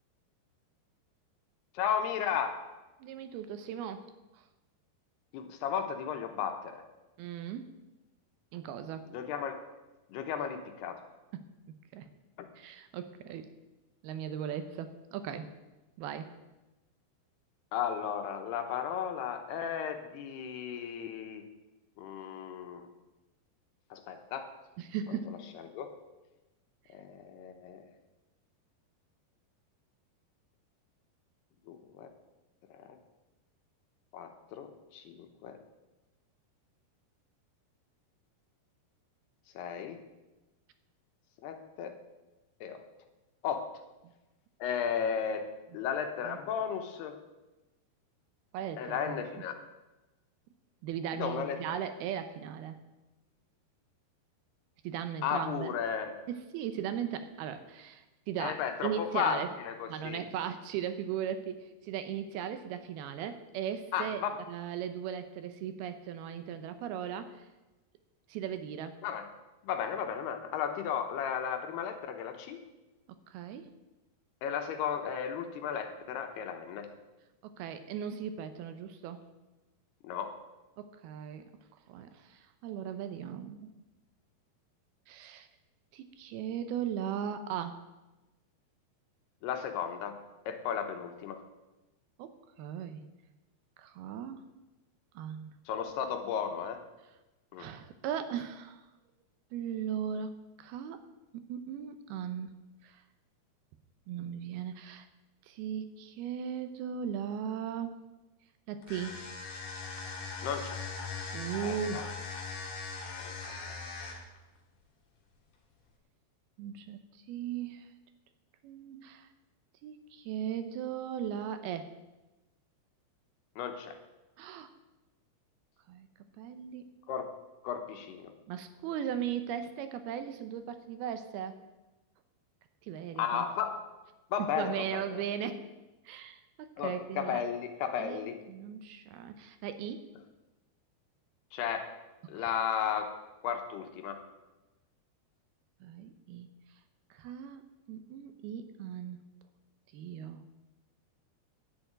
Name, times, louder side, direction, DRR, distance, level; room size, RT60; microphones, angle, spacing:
voice 1, 1.7-2.7 5.3-6.8 9.1-9.6 10.1-11.0 12.4-12.5 17.7-21.5 22.0-22.9 23.9-24.5 25.1-25.2 25.6-25.9 26.9-27.9 31.7-32.1 32.7-33.0 34.1-35.6 39.5-40.0 41.4-42.0 42.6-42.8 43.4-43.8 44.6-47.2 48.8-49.6 51.1-51.8 55.2-56.2 58.4-60.2 63.9-64.4 69.0-69.3 69.6-72.6 74.4-76.9 80.0-80.4 89.4-90.2 90.5-91.4 95.7-96.8 97.5-97.7 110.4-110.8 111.6-112.1 113.2-113.3 113.7-113.8 123.6-124.0 127.1-127.3 127.6-128.3 133.2-133.8 134.3-135.2 136.8-138.4 141.5-142.0 142.3-143.2 143.4-144.2, left 8 dB, 75° left, 6 dB, 3.0 m, -34 dB
voice 2, 3.0-4.0 4.4-4.5 7.2-7.7 8.5-9.1 11.3-11.4 11.9-12.1 12.6-13.5 14.0-15.5 16.0-16.3 24.8-25.4 46.2-46.4 48.5-49.3 50.8-52.8 54.8-55.7 56.3-59.5 59.9-64.2 64.5-67.4 68.3-69.0 73.1-73.7 77.4-79.2 80.8-81.4 81.9-83.7 85.1-85.5 85.9-87.8 92.2-92.3 92.6-93.0 93.8-94.4 95.2-95.5 97.6-98.8 99.5-101.0 101.3-103.0 104.1-105.1 105.4-108.0 108.7-109.2 111.3-112.1 116.6-117.9 118.6-119.3 119.8-121.9 124.4-124.7 125.9-126.1 126.4-126.8 128.5-131.6 132.8-133.5 134.4-135.7 136.1-137.4 138.0-138.2 138.5-140.1 142.4-142.5 145.8-146.5 147.1-147.6 147.9-149.2 149.9-150.4, right 9 dB, 80° right, 9 dB, 2.5 m, -38 dB
sound 1, 108.8-114.4, left 4 dB, 55° left, 3.4 m, -40 dB
10.5 x 7.0 x 8.8 m, 1.1 s
omnidirectional pair, 4.8 m